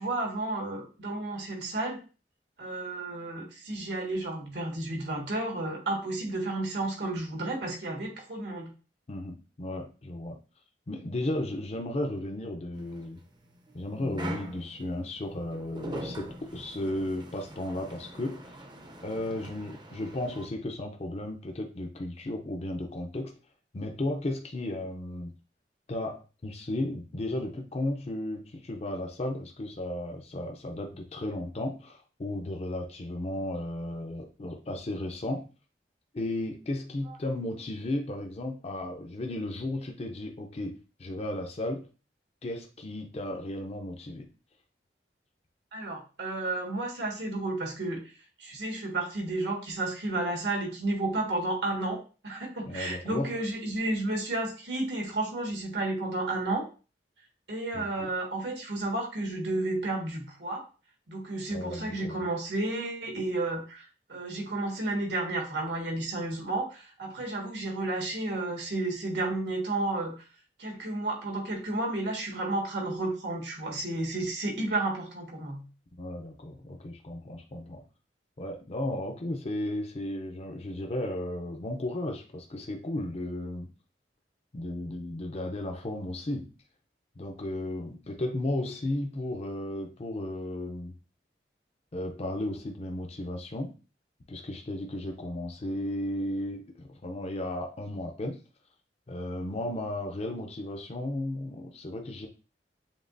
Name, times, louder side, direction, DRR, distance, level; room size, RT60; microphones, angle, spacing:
voice 1, 0.0-2.0 2.6-8.7 37.1-37.2 45.7-56.7 57.5-60.6 61.1-70.2 70.6-75.6, right 2 dB, 85° right, 0 dB, 1.7 m, -32 dB
voice 2, 9.1-10.4 10.9-13.2 13.7-18.5 19.0-23.3 23.7-25.3 25.9-35.5 36.1-41.9 42.4-44.3 52.7-53.4 57.7-58.1 61.5-62.2 76.0-77.8 78.4-83.7 84.5-86.5 87.2-91.0 91.9-93.8 94.3-98.4 99.1-102.3, left 1 dB, 35° left, 3 dB, 0.5 m, -34 dB
sound 1, 12.7-20.5, right 1 dB, 25° right, 0.6 m, -42 dB
7.2 x 2.8 x 2.6 m, 0.34 s
head